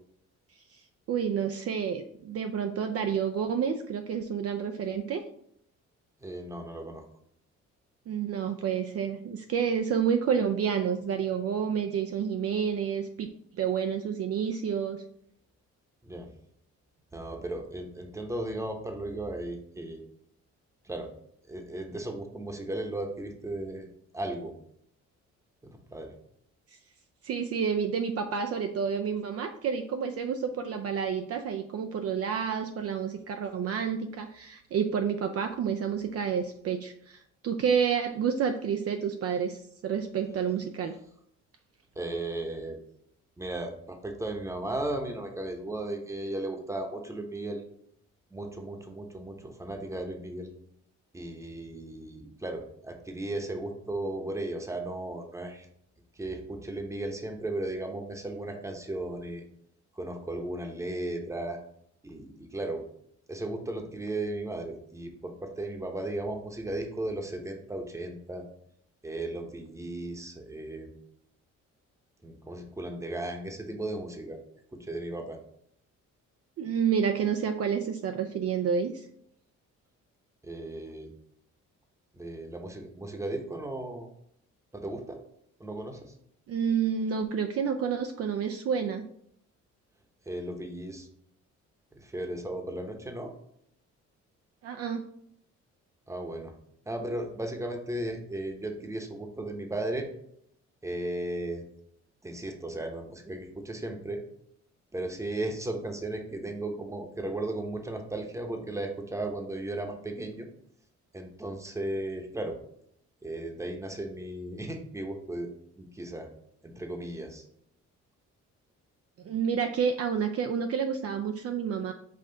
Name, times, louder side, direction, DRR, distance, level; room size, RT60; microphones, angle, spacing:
voice 1, 1.1-5.3 8.1-13.3 13.6-15.0 27.2-41.0 76.6-79.1 86.5-89.0 94.6-95.0 119.2-121.9, right 7 dB, 55° right, 5 dB, 0.4 m, -29 dB
voice 2, 6.2-7.0 16.0-16.3 17.1-20.0 20.8-21.1 21.5-23.9 24.1-24.5 25.6-26.1 42.0-42.8 43.4-47.6 48.3-50.5 51.1-55.7 56.2-59.4 60.0-61.6 62.0-62.8 63.3-68.4 69.0-70.9 72.2-74.4 74.7-75.4 80.4-81.1 82.1-84.1 84.7-85.2 85.6-86.1 90.3-91.1 91.9-93.3 96.1-96.5 96.9-100.1 100.8-101.6 102.2-104.2 104.9-110.5 111.1-112.6 113.2-116.3 116.6-117.4, right 1 dB, 10° right, 3 dB, 0.8 m, -35 dB
5.6 x 2.4 x 3.9 m, 0.69 s
cardioid pair, 90°, 30 cm